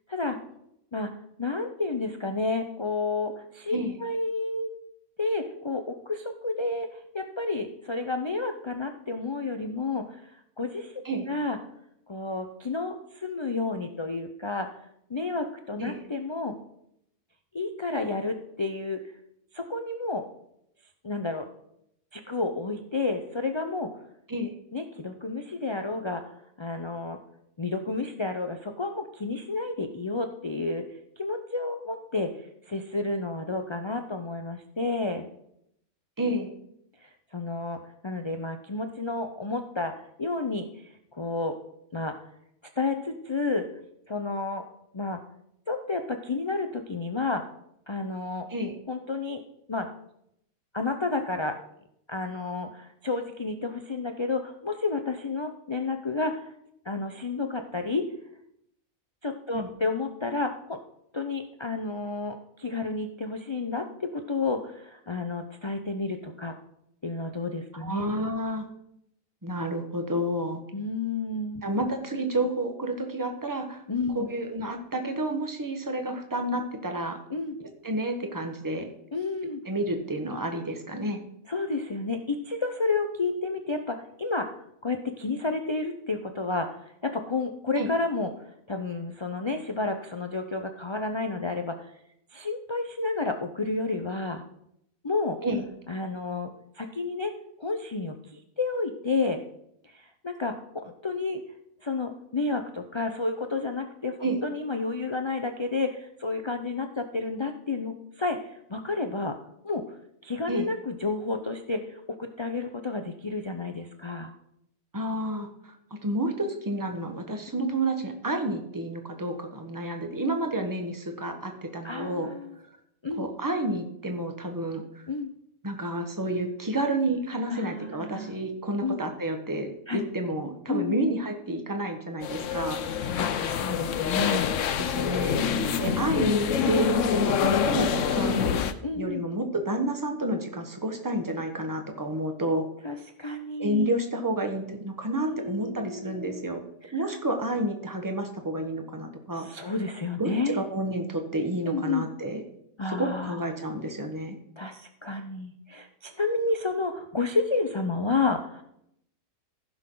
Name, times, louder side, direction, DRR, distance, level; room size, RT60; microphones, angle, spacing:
voice 1, 1.4-4.7 5.2-6.9 7.1-11.6 12.1-14.7 15.1-16.5 17.5-19.0 19.5-20.2 21.0-21.5 22.1-23.9 24.7-26.2 26.6-27.2 27.6-30.9 31.2-32.3 32.7-35.3 37.0-39.9 40.2-41.6 41.9-42.2 42.8-43.7 44.1-44.6 44.9-45.2 45.7-47.4 47.9-48.5 48.9-49.4 49.7-49.9 50.7-51.6 52.1-56.5 56.9-58.1 59.2-60.8 61.1-66.5 67.0-68.1 70.7-71.6 73.9-74.3 77.3-77.5 79.1-79.6 81.5-84.5 84.8-88.3 88.7-91.9 92.3-94.4 95.0-95.4 95.9-96.5 96.8-97.3 97.6-99.4 99.8-101.4 101.8-104.2 104.4-109.4 109.6-109.8 110.2-114.3 121.8-122.5 123.0-123.3 125.1-125.3 127.5-128.3 128.8-129.0 129.9-130.0 130.7-131.0 132.8-134.5 135.4-136.0 138.8-139.2 142.8-143.9 145.2-146.5 146.8-147.2 149.4-150.6 151.7-152.1 152.8-153.4 154.6-158.6, left 3 dB, 45° left, 6 dB, 0.3 m, -31 dB
voice 2, 36.2-36.5 48.5-48.8 59.5-59.7 67.7-68.7 69.4-70.6 71.6-73.8 74.1-77.2 77.8-78.9 79.6-81.2 87.8-87.9 95.4-95.6 104.2-104.4 110.5-110.7 114.9-122.3 123.2-125.0 125.6-132.8 134.8-138.6 138.9-142.7 143.6-146.6 146.9-149.5 150.2-152.4 152.9-154.4, right 1 dB, 15° right, 5 dB, 1.0 m, -30 dB
sound 1, 132.2-138.7, left 7 dB, 70° left, 1.0 m, -26 dB
15.0 x 6.1 x 3.8 m, 0.76 s
omnidirectional pair, 1.4 m